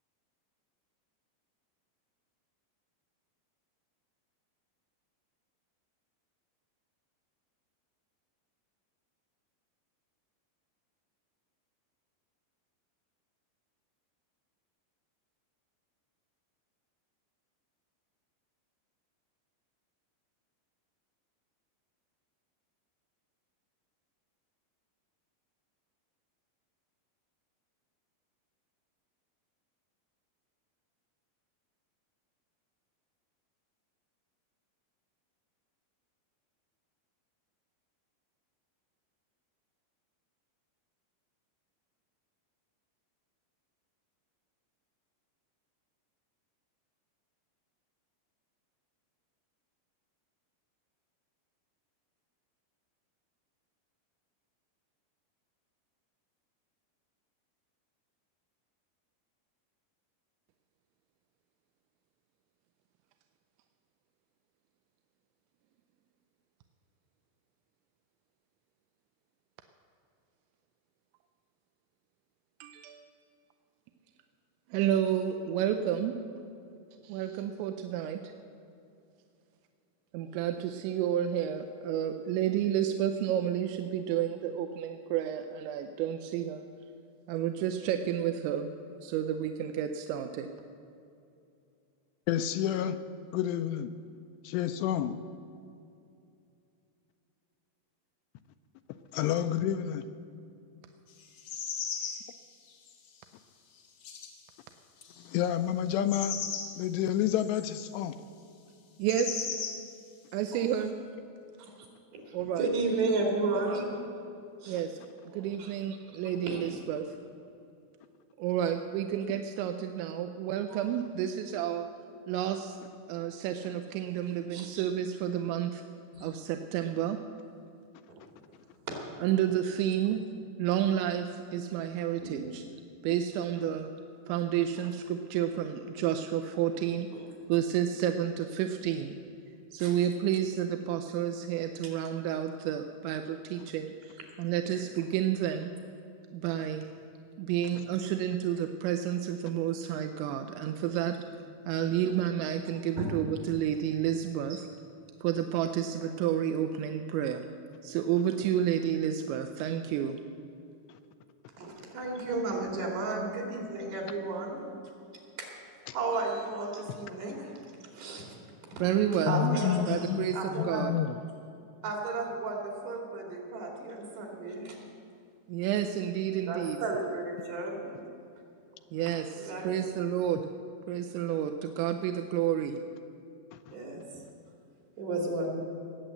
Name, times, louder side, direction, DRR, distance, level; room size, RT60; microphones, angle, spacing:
voice 1, 72.6-73.0 74.7-76.2 77.0-78.2 80.1-86.6 87.3-88.7 89.0-90.5 109.0-109.5 110.3-111.0 112.3-112.7 114.7-115.0 115.3-117.0 118.4-121.9 122.3-122.8 123.1-125.8 126.2-127.2 129.2-130.2 130.6-132.6 133.0-133.9 134.3-137.1 137.5-139.2 139.7-145.7 146.3-146.9 147.4-151.2 151.7-154.7 155.2-157.4 157.8-160.2 168.8-170.9 175.5-176.8 178.9-180.4 180.9-182.8, right 10 dB, 90° right, 7 dB, 3.0 m, -30 dB
voice 2, 92.3-93.0 93.3-93.9 94.4-95.2 99.1-100.1 105.3-106.4 106.8-108.2 165.9-166.0 169.3-170.3 170.6-171.2 183.5-183.8, left 10 dB, 85° left, 9 dB, 2.6 m, -29 dB
sound 1, 101.2-102.3 102.7-103.1 104.0-104.4 105.0-105.4 106.1-106.8 107.2-107.9 109.1-109.9 110.3-110.6, left 6 dB, 60° left, 1.6 m, -37 dB
voice 3, 112.1-113.9 114.6-114.8 115.6-115.7 116.4-116.7 120.7-120.8 124.5-124.7 126.1-126.3 128.9-129.0 132.3-132.4 137.1-137.2 139.8-140.0 144.7-144.8 153.0-153.1 154.5-154.6 161.6-164.6 165.4-165.5 165.9-167.5 167.9-168.3 169.3-170.8 171.8-174.8 176.5-178.0 179.4-179.7 183.7-184.0 185.0-185.5, right 3 dB, 70° right, -1 dB, 4.6 m, -33 dB
19.5 x 8.2 x 7.8 m, 2.6 s
omnidirectional pair, 5.1 m